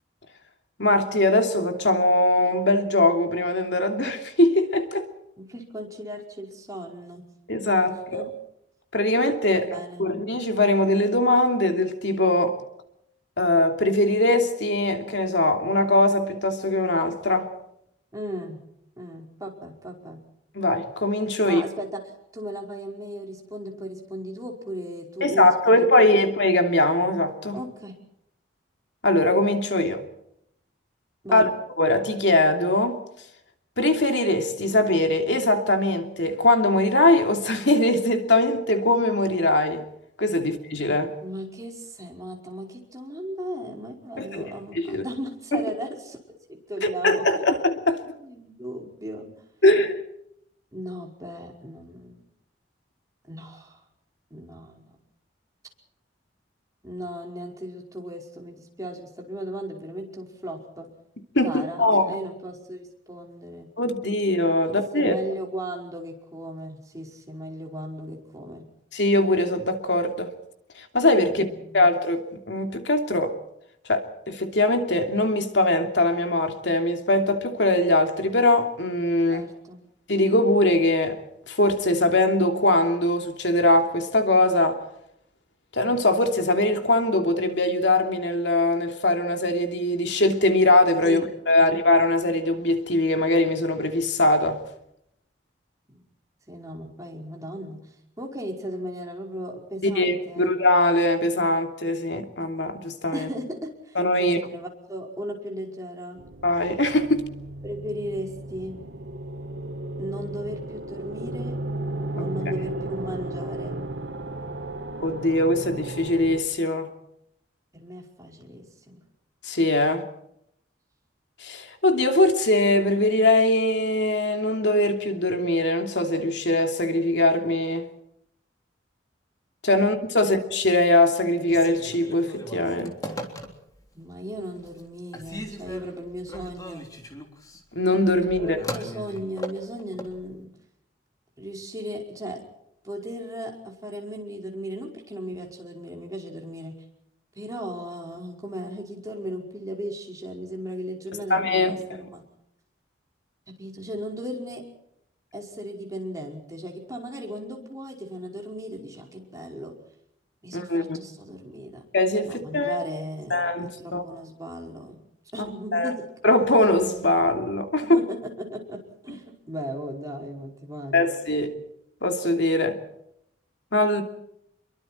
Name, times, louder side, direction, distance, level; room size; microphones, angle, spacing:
voice 1, 0.8-5.1 7.5-8.3 8.9-12.6 13.4-17.5 20.5-21.6 25.2-27.6 29.0-30.0 31.3-31.5 31.8-33.0 33.8-39.8 40.2-41.1 44.2-44.4 44.7-45.0 45.5-45.6 46.8-48.0 49.6-50.0 61.3-62.2 63.8-65.1 68.9-70.3 70.8-71.5 71.7-73.4 73.9-79.5 80.1-81.2 81.5-84.8 85.7-94.6 99.9-103.3 103.9-104.4 106.4-107.3 112.2-112.3 115.0-116.9 119.4-120.0 121.4-127.9 129.6-132.9 137.7-138.6 151.3-151.8 160.5-161.0 161.9-162.8 163.3-163.7 163.9-164.0 165.4-165.9 166.2-168.0 170.9-171.6 172.0-172.8 173.7-174.0, left 2 dB, 75° left, 2.9 m, -21 dB
voice 2, 5.4-7.2 8.1-8.2 9.5-10.1 18.1-18.6 19.0-20.2 21.4-22.0 22.3-26.1 27.5-28.0 31.2-31.5 40.4-40.5 41.2-46.2 46.5-47.5 48.2-49.3 50.7-52.2 53.3-53.8 54.3-54.9 56.8-60.9 61.4-63.7 64.9-68.6 71.2-71.9 79.3-79.8 91.0-91.7 96.5-97.9 98.2-100.5 103.1-106.2 107.6-108.8 110.0-111.6 112.2-113.8 117.7-119.0 130.2-130.3 133.9-136.9 138.4-140.5 141.4-142.4 142.8-146.8 147.4-152.2 153.5-154.6 155.3-159.7 160.4-161.8 162.2-163.4 163.8-165.0 165.3-166.0 167.9-171.1, equal, 20° right, 5.1 m, -36 dB
long phased sci-fi back, 106.2-116.4, right 1 dB, 70° right, 1.5 m, -34 dB
Telephone, 131.4-133.9 134.3-134.8 135.1-140.2, equal, 20° left, 3.5 m, -38 dB
29.5 x 23.0 x 4.5 m
head